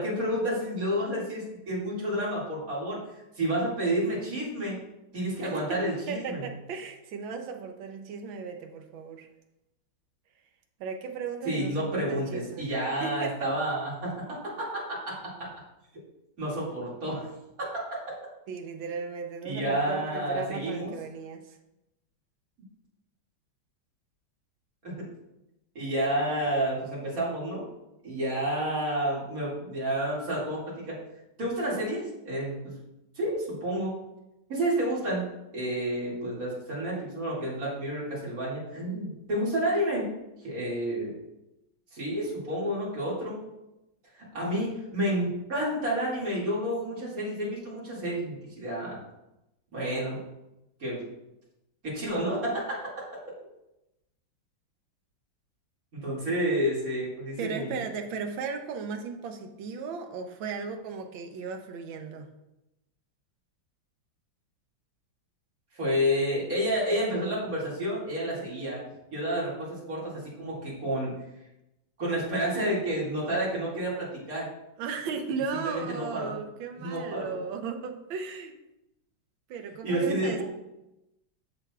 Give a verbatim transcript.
¿Qué preguntas? Luego vas a decir que es mucho drama, por favor. Si vas a pedirme chisme, tienes que aguantar el chisme. Si no vas a aportar el chisme, vete, por favor. ¿Para qué preguntas si Sí, no no soportas el preguntes. Y chisme? ya estaba. No soportó. Sí, literalmente, no Y soportó el ya drama con el que seguimos. venías. Y ya, pues empezamos, ¿no? Y ya, me, ya, o sea, como platicar. ¿Te gustan las series? Eh, pues sí, supongo. ¿Qué series te gustan? Eh, pues las que están en Netflix, ¿no? Lo que es Black Mirror, Castlevania. ¿Te gusta el anime? Eh, sí, supongo, ¿no? ¿Qué otro? A mí me encanta el anime. Yo veo muchas series, he visto muchas series. Y de, ah, bueno, qué, qué chido, ¿no? Entonces, eh, pues dice Pero mi. espérate, ¿pero fue algo como más impositivo o fue algo como que iba fluyendo? Fue, ella, ella empezó la conversación, ella la seguía. Yo daba respuestas cortas, así como que con, con la esperanza de que notara que no quería platicar. ¡Ay, Y simplemente no no! paró, ¡Qué no paró. malo! Pero Y ¿cómo yo le así de, haces?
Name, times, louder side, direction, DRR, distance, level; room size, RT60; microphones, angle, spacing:
voice 1, 0.0-4.8 5.1-6.4 11.4-15.5 16.4-17.7 19.4-20.9 24.8-25.1 25.7-27.7 28.0-31.0 31.4-32.8 33.1-33.9 34.5-35.2 35.5-40.1 40.4-41.2 41.9-43.4 44.1-49.0 49.7-50.2 50.8-51.0 51.8-52.8 55.9-57.8 65.7-68.8 69.1-71.1 72.0-74.5 75.5-76.4 76.8-77.4 79.8-80.4, right 1 dB, 45° right, -7 dB, 2.8 m, -30 dB
voice 2, 6.1-9.3 10.8-12.7 13.0-13.5 18.5-21.6 57.4-62.3 74.8-78.5 79.5-80.4, right 5 dB, 80° right, 5 dB, 1.5 m, -36 dB
7.9 x 6.7 x 2.4 m, 0.93 s
omnidirectional pair, 2.1 m